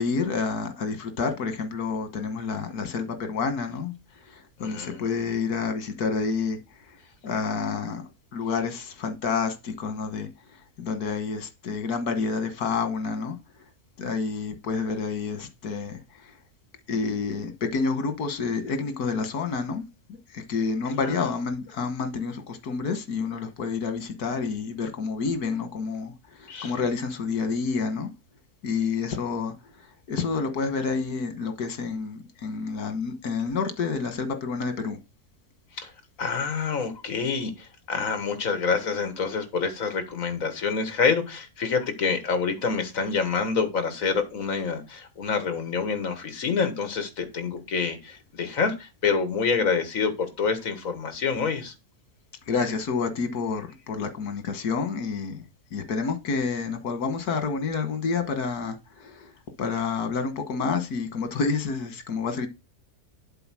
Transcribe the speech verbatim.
ir a, a disfrutar. Por ejemplo, tenemos la, la selva peruana, ¿no? Donde se Mm, puede ir a visitar ahí a lugares fantásticos, ¿no? De, donde hay este, gran variedad de fauna, ¿no? Ahí puedes ver ahí este, eh, pequeños grupos eh, étnicos de la zona, ¿no? Eh, que no han variado, han, claro, man- han mantenido sus costumbres y uno los puede ir a visitar y ver cómo viven, ¿no? Cómo, cómo realizan su día a día, ¿no? Y eso, eso lo puedes ver ahí en lo que es en, en la- en el norte de la selva peruana de Perú. Ah, okey. Ah, muchas gracias entonces por estas recomendaciones, Jairo. Fíjate que ahorita me están llamando para hacer una una reunión en la oficina, entonces te tengo que dejar, pero muy agradecido por toda esta información, ¿oyes? Gracias, Hugo, a ti por, por la comunicación y, y esperemos que nos volvamos a reunir algún día para, para hablar un poco más y como tú dices, como va a ser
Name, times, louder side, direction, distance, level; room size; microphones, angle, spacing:
voice 1, 0.0-6.6 6.9-7.0 7.2-8.0 8.3-13.4 14.0-16.3 16.9-19.8 20.1-28.1 28.6-35.0 52.5-55.4 55.7-59.3 59.6-62.5, left 5 dB, 90° left, 1.7 m, -29 dB
voice 2, 4.6-5.0 21.0-21.2 26.5-26.7 35.8-35.9 36.2-51.7, left 5 dB, 65° left, 1.7 m, -27 dB
7.8 x 3.7 x 6.1 m
omnidirectional pair, 1.6 m